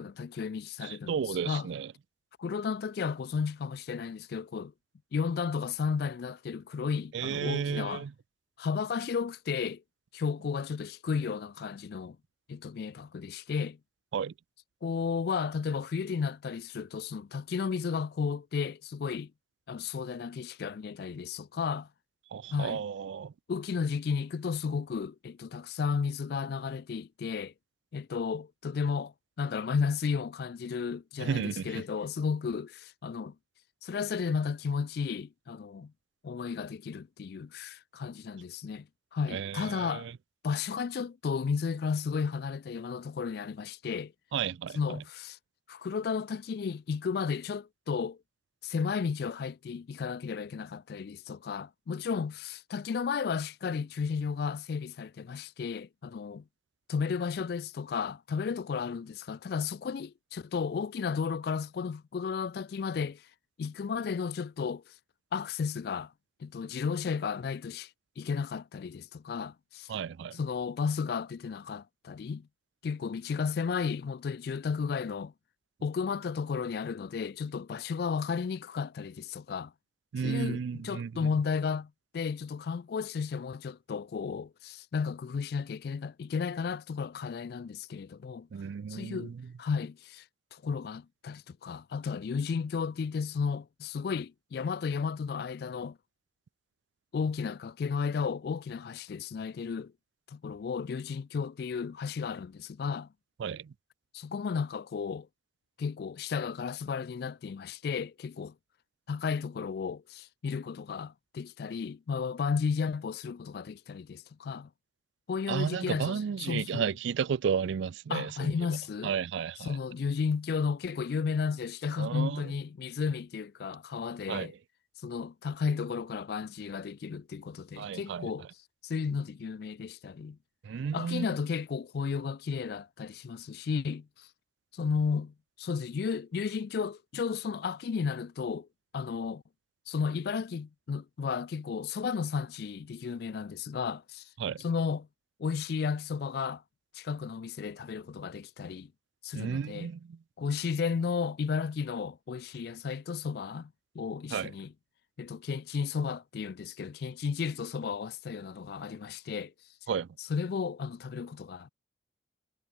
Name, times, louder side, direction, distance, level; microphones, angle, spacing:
voice 1, 0.0-1.7 2.4-4.7 5.1-8.0 8.6-9.8 10.1-12.2 12.5-13.8 14.8-19.3 19.7-21.9 22.5-22.8 23.5-27.5 27.9-33.4 33.8-35.9 36.2-38.9 39.1-40.1 40.4-44.1 44.7-45.4 45.7-48.2 48.6-56.4 56.9-63.2 63.6-64.8 65.3-66.1 66.4-67.9 68.2-69.9 70.3-72.5 72.8-75.3 75.8-79.7 80.2-88.5 88.9-89.3 89.6-90.2 90.5-96.0 97.1-99.9 100.3-103.1 104.1-105.3 105.8-108.5 109.1-114.7 115.3-116.9 118.1-119.1 119.6-124.5 125.0-128.5 128.8-130.4 130.9-134.3 134.7-138.7 138.9-139.4 139.9-144.3 144.6-145.1 145.4-146.6 146.9-148.9 149.2-149.9 150.4-154.7 155.2-159.5 160.2-161.7, left 5 dB, 55° left, 0.3 m, -33 dB
voice 2, 0.8-1.9 7.1-8.1 14.1-14.3 22.3-23.3 31.2-31.7 39.3-40.1 44.3-45.0 69.9-70.4 80.1-81.3 88.5-89.4 103.4-103.7 115.5-118.5 119.0-119.8 122.0-122.4 124.3-124.5 127.8-128.3 130.6-131.3 144.4-144.6 149.3-150.2 154.3-154.5 159.9-160.1, right 7 dB, 70° right, 0.3 m, -33 dB
head